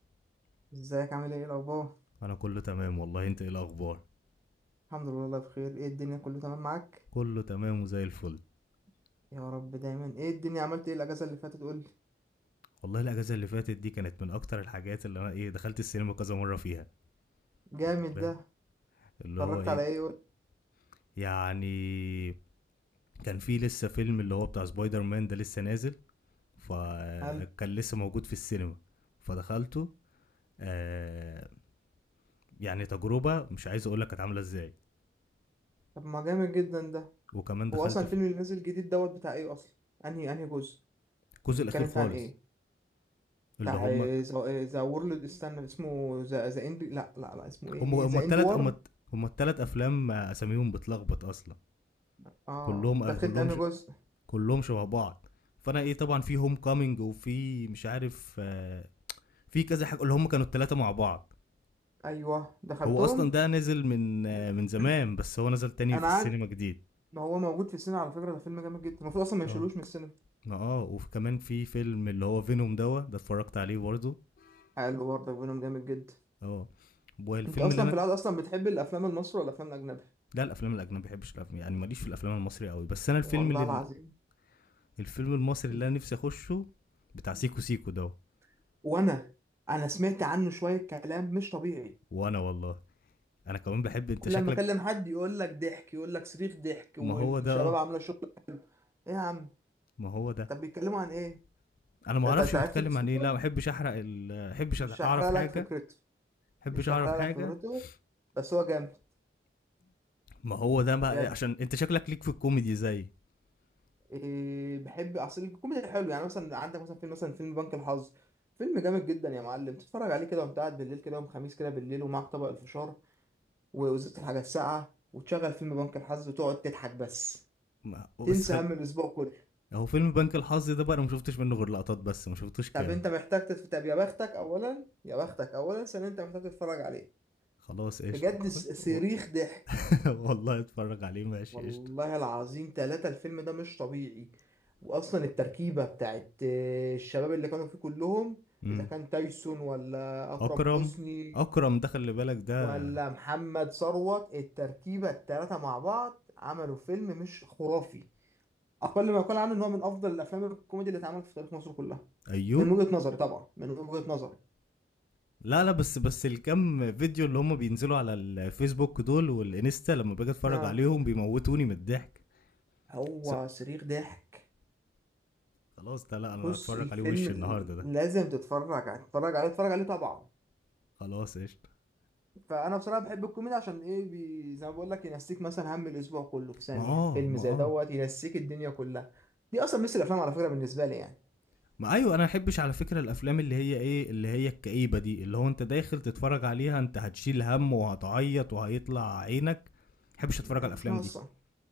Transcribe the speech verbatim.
ازيك؟ عامل ايه؟ إيه الاخبار؟ انا كله تمام والله، انت ايه الاخبار؟ الحمد لله، والله بخير. ايه الدنيا؟ كله تمام معاك؟ كله تمام وزي الفل. يا رب دايما. ايه الدنيا؟ عملت ايه الاجازه اللي فاتت؟ قول لي. والله الاجازه اللي فاتت دي كانت من اكتر الحاجات اللي انا ايه دخلت السينما كذا مره فيها. جامد ب- ده. اللي هو اتفرجت على ايه؟ ايه؟ قول. يعني كان في لسه فيلم اللي هو بتاع سبايدر مان ده لسه نازل، حلو. فكان لسه موجود في السينما فدخلته. آه يعني تجربه مش عايز اقولك كانت عامله ازاي. طب ما جامد جدا ده. وكمان هو اصلا دخلت في الفيلم اللي نازل جديد دوت بتاع ايه اصلا؟ انهي انهي جزء؟ الجزء الاخير بيتكلم عن خالص، ايه؟ اللي بتاع هم ذا ذا وورلد، استنى اسمه ذا ذا اند، لا لا لا، اسمه هم ايه؟ هم ذا اند التلات هم وورم. هم التلات افلام، اساميهم بتلخبط اصلا. اه، كلهم دخلت كلهم انهي جزء؟ كلهم شبه بعض. فانا ايه طبعا في هوم كامينج وفي مش عارف آه، في كذا حاجه اللي هم كانوا الثلاثه مع بعض. ايوه هو اصلا دخلتهم. ده نزل من آه، من زمان، بس هو نزل تاني في انا عارف. السينما جديد. ما هو موجود في السينما على فكره، ده فيلم جامد جدا، المفروض اصلا ما اه يشيلوش من السينما. ما اه وكمان في فيلم اللي هو فينوم دوا ده اتفرجت عليه برضه. حلو برضه، فينوم جامد جدا. اه انت والفيلم اللي اصلا في انا العاده اصلا بتحب الافلام المصري ولا الافلام الاجنبي؟ لا الافلام الاجنبي ما بحبش الافلام، يعني ماليش في الافلام المصري قوي، بس انا الفيلم والله اللي العظيم. الفيلم المصري اللي انا نفسي اخشه بتاع سيكو سيكو ده. وانا انا سمعت عنه شويه كلام مش طبيعي. وانا والله انا كمان بحب، انت كل لما شكلك. اكلم حد يقول لك ضحك، يقول لك صريخ ضحك، ما هو ده والشباب اه عامله شغل حلو. ايه يا عم؟ ما هو ده. طب بيتكلموا عن ايه؟ انا ما ده ده اعرفش انت عرفت بيتكلم عن ايه، لا ما قصته؟ بحبش احرق ال ما بحبش مش اعرف هحرق لك حاجه. ما فكرته. بحبش مش اعرف هحرق لك حاجه. فكرته. بس هو جامد. ما هو ده بقى بجد. عشان انت شكلك ليك في الكوميدي زي. إيه، بحب اصل الكوميدي حلو، يعني مثلا عندك مثلا فيلم مثلا فيلم بنك الحظ. فيلم جامد جدا يا معلم، تتفرج عليه كده وانت قاعد بالليل كده يوم خميس كده بالليل ومعاك طبق الفشار وزدت الحاجة الساقعة وتشغل فيلم بنك الحظ وتقعد تضحك بس. ما... بس تنسى خل... هم الأسبوع كله. هو فيلم بنك الحظ ده بقى انا ما شفتش منه غير لقطات، بس ما شفتوش طب كامل. أنت محتاج تتف... طب يا بختك أولا، يا بختك أولا، ثانيا أنت محتاج تتفرج عليه. خلاص قشطه. بجد س- صريخ ضحك. والله اتفرج عليه ماشي قشطه. والله العظيم ثلاثة، الفيلم ده مش طبيعي. وأصلا التركيبة بتاعت آه، الشباب اللي كانوا فيه كلهم، إذا امم كان تايسون ولا أكرم اكرم حسني اكرم ده خلي بالك ده. ولا محمد ثروت، التركيبة التلاتة مع بعض عملوا فيلم مش خرافي. اقل ما يقال عنه ان هو من افضل الافلام الكوميدي اللي اتعملت في تاريخ مصر كلها. من ايوه. وجهة نظري طبعا، من وجهة نظري. لا لا، بس بس الكم فيديو اللي هم بينزلوا على الفيسبوك دول والانستا لما باجي اتفرج اه، عليهم بيموتوني من الضحك. س- هو صريخ ضحك. خلاص ده لا انا بص، هتفرج عليه وش الفيلم النهارده ده. لازم تتفرج عليه، تتفرج عليه، تتفرج عليه طبعا. خلاص قشطه. فانا بصراحه بحب الكوميدي عشان ايه؟ بي... زي ما بقول لك، ينسيك مثلا هم الاسبوع كله في ما ثانيه، اه فيلم ما زي اه دوت ينسيك الدنيا كلها. دي اصلا مثل الافلام على فكره بالنسبه لي يعني. ما ايوه انا احبش على فكره الافلام اللي هي ايه اللي هي الكئيبه دي، اللي هو انت داخل تتفرج عليها انت هتشيل هم وهتعيط وهيطلع عينك. احبش اتفرج على الافلام دي. بتهزر.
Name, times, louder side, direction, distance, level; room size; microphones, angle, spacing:
voice 1, 0.7-1.9 4.9-6.9 9.3-11.9 17.7-18.4 19.4-20.1 27.2-27.4 36.0-37.1 37.7-39.6 40.0-40.7 41.5-42.3 43.6-48.7 52.5-53.8 62.0-63.3 64.3-64.4 64.8-64.9 65.9-66.3 67.1-70.1 74.8-76.1 77.4-80.0 83.2-84.1 85.7-85.8 87.3-87.4 88.8-89.3 89.7-91.9 94.2-98.1 98.5-98.6 99.1-99.5 100.5-101.4 102.2-102.8 103.1-103.3 104.8-105.9 106.7-107.9 108.4-109.0 111.1-111.3 114.1-118.1 118.6-122.9 123.7-124.9 125.1-127.4 128.2-129.4 132.7-137.0 138.1-139.6 141.5-144.3 144.8-148.4 148.7-151.3 152.6-156.1 156.4-158.0 158.8-162.0 162.5-164.4 170.5-170.7 172.9-174.4 176.4-180.2 182.5-189.1 189.5-191.1 200.4-201.3, right 1 dB, 15° right, 0.8 m, -33 dB
voice 2, 2.2-4.0 7.2-8.4 12.8-16.8 18.2-18.3 19.2-19.8 21.2-22.3 23.2-25.9 26.7-28.7 29.3-29.9 30.6-31.5 32.6-34.7 37.5-37.9 41.4-42.2 43.6-44.1 47.8-48.7 49.1-51.4 52.7-53.5 54.3-55.1 55.7-58.8 59.5-61.2 62.8-66.7 69.5-69.6 70.5-74.2 76.4-76.7 77.2-77.9 80.3-83.8 85.0-86.6 87.2-88.1 92.1-92.7 93.5-94.6 97.0-97.7 100.0-100.5 102.0-105.6 106.6-107.5 110.4-113.1 127.8-128.6 129.7-133.0 137.7-138.2 138.9-139.0 139.7-141.8 148.7-148.9 150.4-150.9 151.3-152.9 162.3-162.7 165.4-172.1 173.3-173.4 175.8-177.8 181.0-181.5 186.7-187.7 191.8-199.6 200.2-201.1, left 4 dB, 50° left, 0.3 m, -31 dB
6.9 x 6.6 x 2.9 m
head